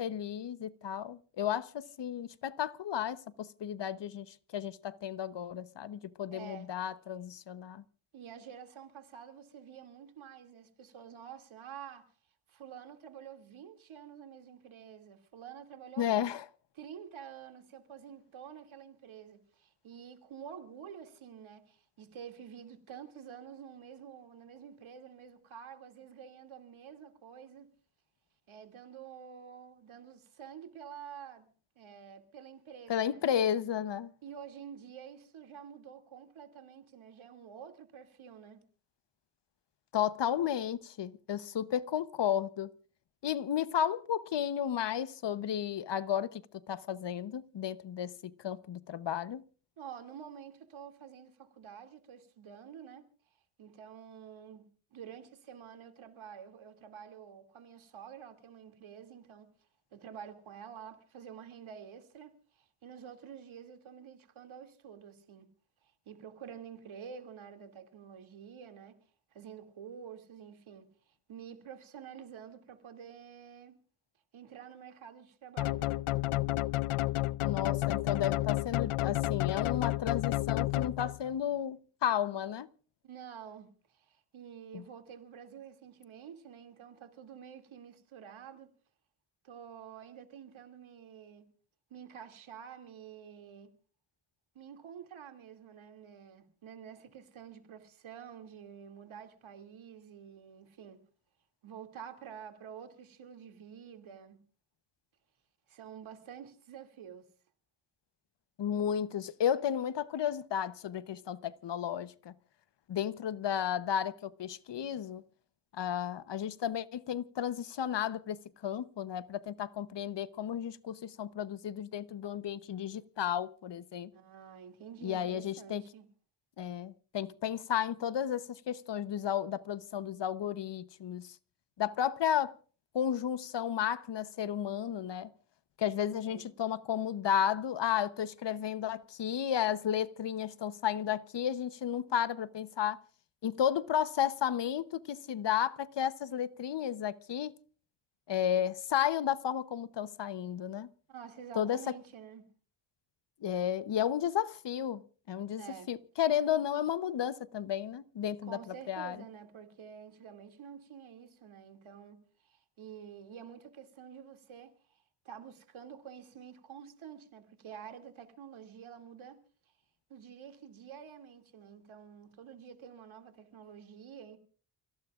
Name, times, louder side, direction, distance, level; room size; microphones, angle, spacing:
voice 1, 0.0-7.8 16.0-16.4 32.9-34.1 39.9-42.7 43.2-46.4 46.7-49.4 77.4-82.7 84.7-84.8 108.6-112.3 112.9-115.2 115.8-124.1 125.0-125.8 126.6-131.3 131.8-132.5 132.9-135.3 135.8-143.0 143.4-147.5 148.3-150.9 151.6-151.8 153.4-159.2, left 9 dB, 55° left, 1.0 m, -33 dB
voice 2, 6.3-6.7 8.1-12.1 12.5-16.1 16.7-27.7 28.5-31.5 31.8-33.2 34.2-38.6 49.8-53.1 53.6-59.5 59.9-65.5 65.8-69.0 69.3-73.8 74.3-76.1 83.0-88.7 89.4-91.5 91.9-93.7 94.5-101.0 101.6-104.4 105.7-107.3 124.1-126.1 136.3-136.5 151.1-152.5 155.6-155.9 158.4-165.0 165.2-169.4 170.1-174.4, right 8 dB, 70° right, 2.7 m, -49 dB
sound 1, 75.6-81.3, left 17 dB, 80° left, 0.7 m, -31 dB
29.0 x 17.0 x 2.5 m
supercardioid pair, 50°, 50 cm